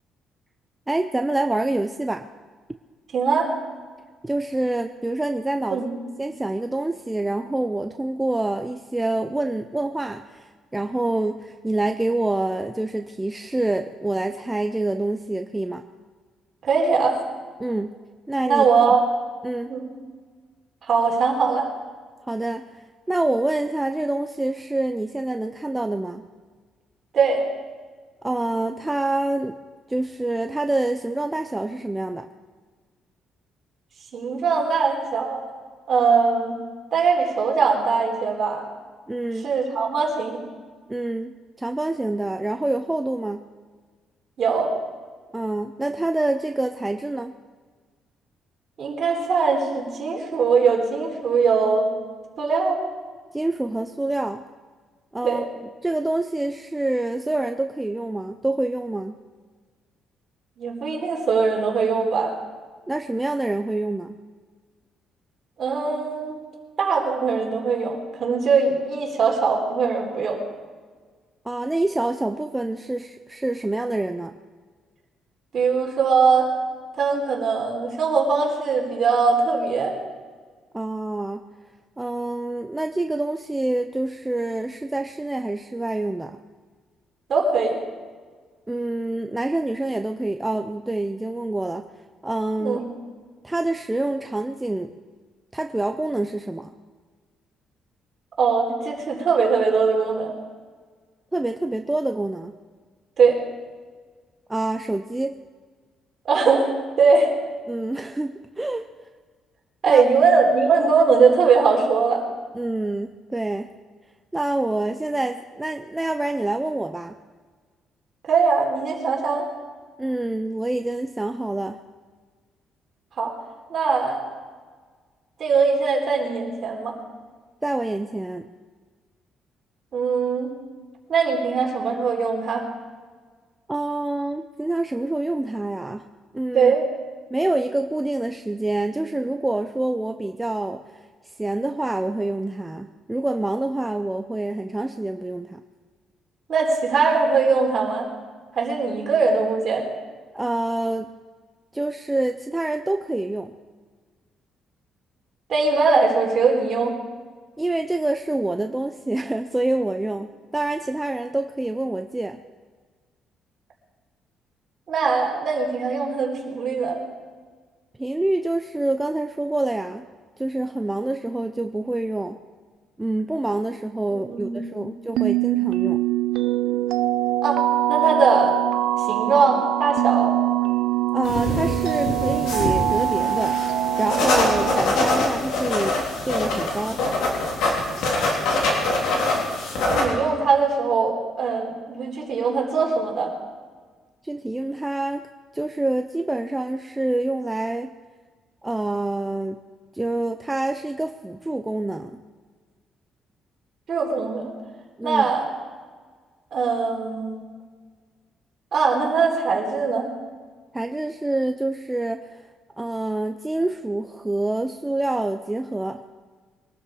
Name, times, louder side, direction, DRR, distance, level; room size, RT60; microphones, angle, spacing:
voice 1, 0.9-2.3 4.2-5.9 6.2-15.8 17.6-17.9 18.3-18.7 19.4-19.7 22.3-22.6 23.1-26.2 28.2-29.6 29.9-32.3 39.1-39.5 40.9-43.5 45.3-47.4 53.3-54.4 55.1-59.2 62.9-64.2 71.4-74.4 80.7-81.5 82.0-86.4 88.7-91.9 92.2-92.8 93.4-94.9 95.5-96.7 101.3-102.6 104.5-105.4 107.7-108.9 109.9-110.0 112.5-113.7 114.3-117.2 120.0-121.8 127.6-128.5 133.7-136.1 136.3-136.7 137.3-140.8 141.4-145.6 150.3-151.1 151.7-153.5 157.6-162.4 168.0-170.1 170.4-172.4 173.0-176.0 181.1-183.6 184.0-186.0 186.3-187.0 194.2-195.3 195.5-198.0 198.6-199.6 199.9-202.2 205.0-205.2 210.7-212.4 212.8-216.0, right 2 dB, 10° right, 7 dB, 0.6 m, -26 dB
voice 2, 3.1-3.5 5.7-5.9 16.6-17.2 18.5-19.0 19.6-19.8 20.8-21.7 27.1-27.5 34.1-35.4 35.9-36.6 36.9-38.6 39.4-40.4 44.4-44.7 48.8-51.9 52.4-52.8 55.2-55.5 60.6-62.3 65.6-66.4 66.8-70.4 75.5-76.5 77.0-80.0 87.3-87.8 92.6-92.8 98.4-100.4 103.2-103.4 106.2-106.7 107.0-107.3 109.8-112.2 118.3-119.5 123.2-123.3 123.7-124.2 125.4-127.0 129.9-130.5 131.1-132.7 136.5-136.9 146.5-148.1 148.6-149.9 155.5-156.9 164.9-167.0 174.1-174.9 177.4-178.6 179.1-180.4 189.9-193.3 203.9-204.5 205.0-205.5 206.5-207.4 208.7-210.1, right 5 dB, 45° right, -1 dB, 3.9 m, -21 dB
dream loop, 175.2-184.8, right 13 dB, 90° right, 0.6 m, -23 dB
sound 1, 181.2-190.0, left 2 dB, 85° left, 3.8 m, -24 dB
23.0 x 12.5 x 4.9 m, 1.5 s
cardioid pair, 120°, 0 cm